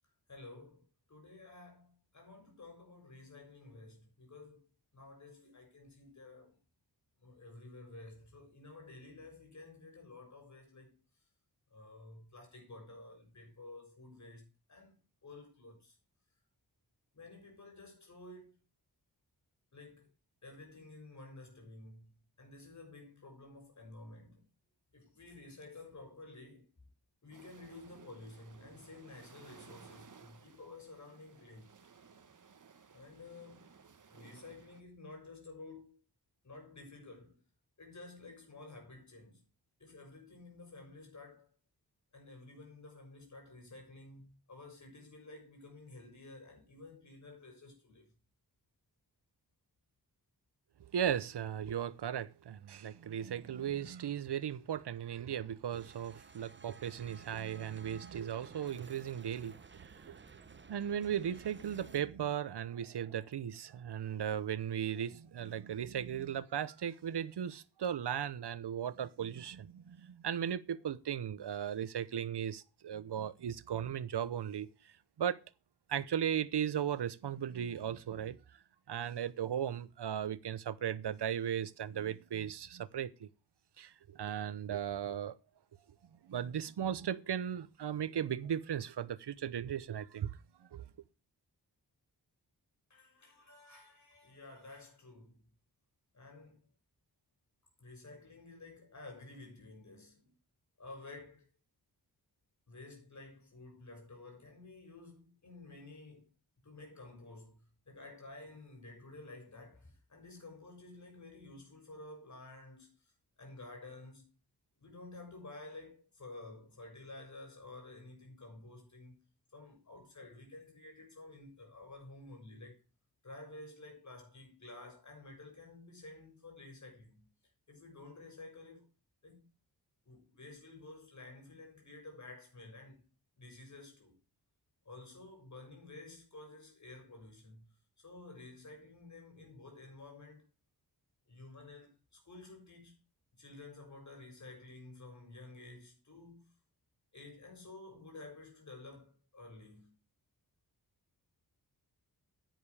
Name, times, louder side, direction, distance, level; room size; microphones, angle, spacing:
voice 1, 0.3-4.6 4.9-6.6 7.2-11.0 11.7-16.0 17.1-18.6 19.7-20.1 20.4-22.1 22.4-24.4 24.9-26.7 27.2-31.7 32.9-33.7 34.1-36.0 36.4-37.4 37.8-39.4 39.8-41.5 42.1-48.1 92.9-95.4 96.1-96.6 97.8-100.4 100.8-101.5 102.7-106.3 106.6-113.1 113.4-114.3 114.8-119.2 119.5-122.8 123.2-127.3 127.7-128.8 129.2-129.4 130.0-133.1 133.4-134.2 134.8-140.5 141.3-143.0 143.3-146.5 147.1-149.9, left 2 dB, 45° left, 6.7 m, -52 dB
sound 1, 27.3-34.8, right 6 dB, 50° right, 1.5 m, -59 dB
voice 2, 50.9-60.2 60.7-74.7 75.2-75.4 75.9-78.4 78.9-83.3 83.8-85.4 86.2-90.4 90.7-90.9, right 9 dB, 80° right, 1.0 m, -37 dB
qbist reggae, 55.7-62.0, right 4 dB, 30° right, 0.9 m, -56 dB
10.5 x 9.4 x 4.9 m
wide cardioid pair, 130°, 40 cm